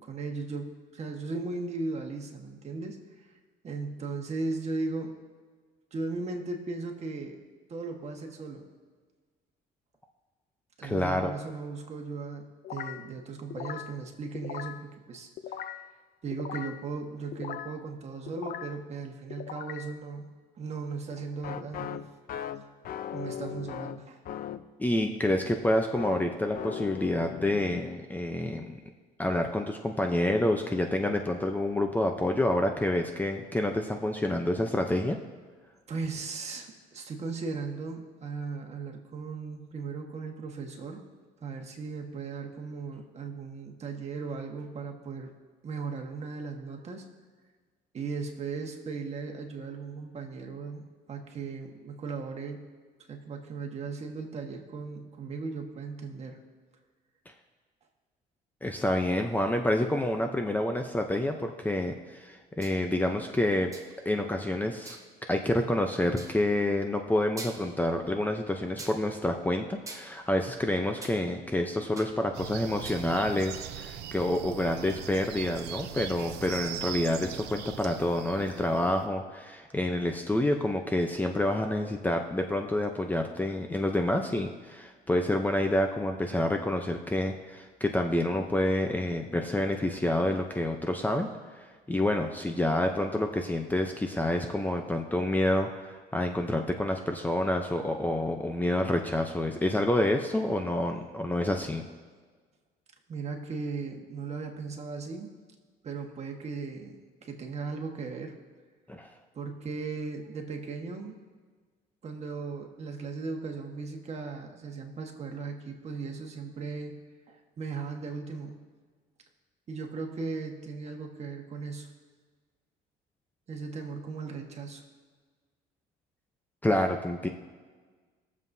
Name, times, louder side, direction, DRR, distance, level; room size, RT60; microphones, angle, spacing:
voice 1, 0.0-3.3 3.6-5.2 5.9-7.4 7.7-8.7 10.8-15.8 16.2-20.2 20.6-22.5 23.1-24.2 35.9-41.0 41.4-45.3 45.6-47.1 47.9-50.8 51.1-52.7 53.1-56.4 103.1-105.3 105.8-108.4 109.3-111.2 112.0-116.9 117.3-118.6 119.7-121.9 123.5-124.8, right 4 dB, 40° right, 2 dB, 1.5 m, -37 dB
voice 2, 10.8-11.3 24.8-28.8 29.2-35.2 58.6-63.7 64.0-65.0 65.3-91.3 91.9-101.8 108.9-109.1 126.6-127.3, left 1 dB, 10° left, 4 dB, 0.7 m, -28 dB
sound 1, 12.6-13.1 13.5-14.0 14.3-14.9 15.4-15.9 16.3-16.8 17.3-17.8 18.3-18.8 19.3-19.9 21.4-24.7 26.0-27.8, left 10 dB, 60° left, 0.5 m, -39 dB
sound 2, 62.6-62.9 63.7-64.0 64.9-65.1 66.2-66.4 67.0-67.1 67.4-67.9 68.8-69.1 69.9-71.2 71.5-72.2 72.5-73.0, right 3 dB, 20° right, 1.3 m, -44 dB
sound 3, 72.3-79.1, right 10 dB, 85° right, 0.6 m, -40 dB
21.0 x 7.4 x 2.7 m, 1.5 s
cardioid pair, 110°, 17 cm